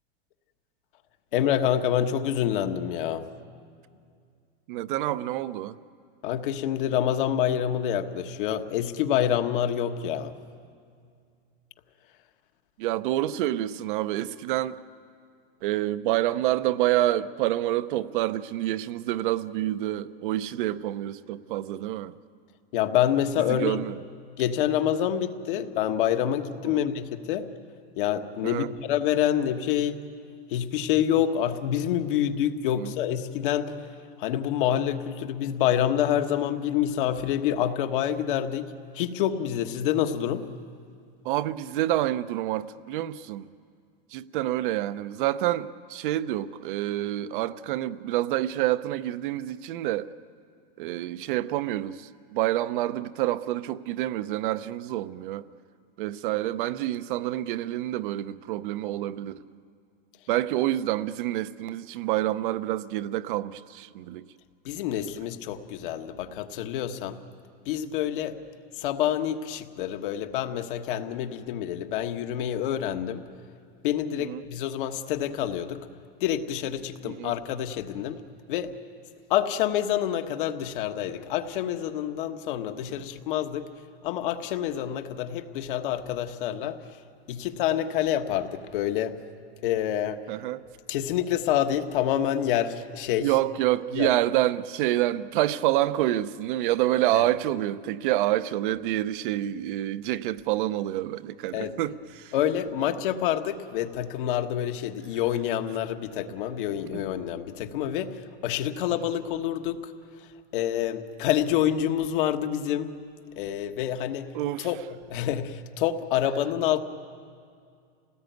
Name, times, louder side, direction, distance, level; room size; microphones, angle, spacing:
voice 1, 1.3-3.3 6.2-10.3 22.7-23.8 24.4-27.5 28.0-30.0 30.5-33.7 34.2-40.5 64.6-67.2 67.6-68.4 68.7-73.3 73.8-75.9 76.2-78.2 78.5-78.7 79.3-83.7 84.0-86.8 87.3-89.2 89.6-90.2 90.9-93.4 93.9-94.1 97.1-97.3 101.5-101.8 102.3-109.9 110.2-110.3 110.5-112.9 113.4-114.3 114.6-114.8 115.1-116.8, left 10 dB, 60° left, 1.4 m, -27 dB
voice 2, 4.7-5.7 12.8-14.8 15.6-22.1 23.5-23.9 26.7-26.8 28.4-28.7 32.8-32.9 41.2-43.5 44.1-50.1 50.8-55.4 56.0-59.4 60.3-64.3 74.2-74.4 77.0-77.3 90.3-90.6 93.2-102.3 106.9-107.1 114.3-114.7, right 14 dB, 55° right, 0.8 m, -27 dB
28.0 x 18.5 x 9.3 m
supercardioid pair, 165°, 30 cm